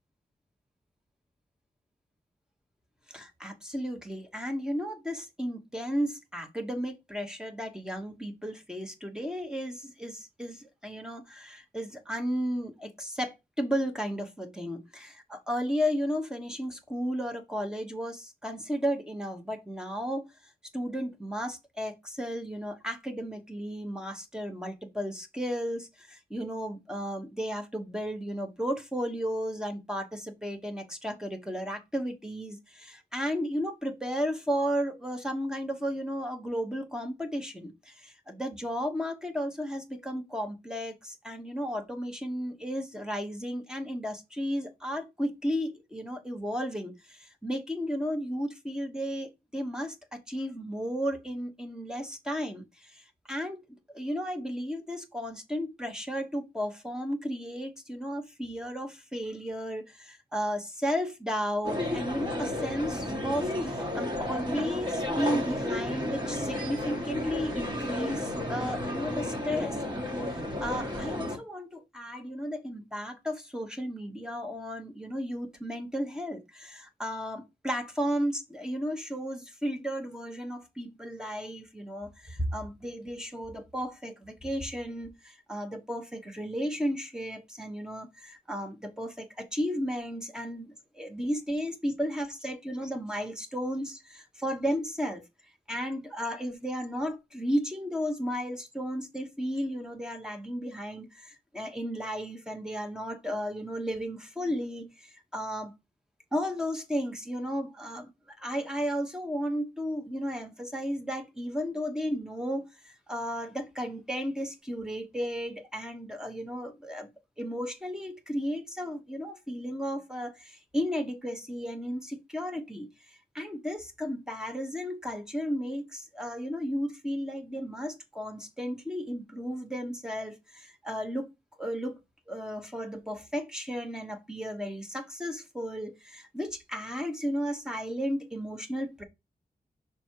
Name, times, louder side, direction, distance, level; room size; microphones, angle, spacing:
voice 1, 3.1-20.3 20.7-53.6 53.9-69.8 70.6-90.7 90.9-95.2 95.7-105.7 106.3-108.1 108.4-117.1 117.4-131.3 131.6-132.0 132.3-139.0, equal, 5° right, 1.1 m, -34 dB
sound 1, 61.6-71.4, left 1 dB, 25° right, 1.7 m, -32 dB
6.1 x 3.4 x 4.6 m
wide cardioid pair, 135°, 16 cm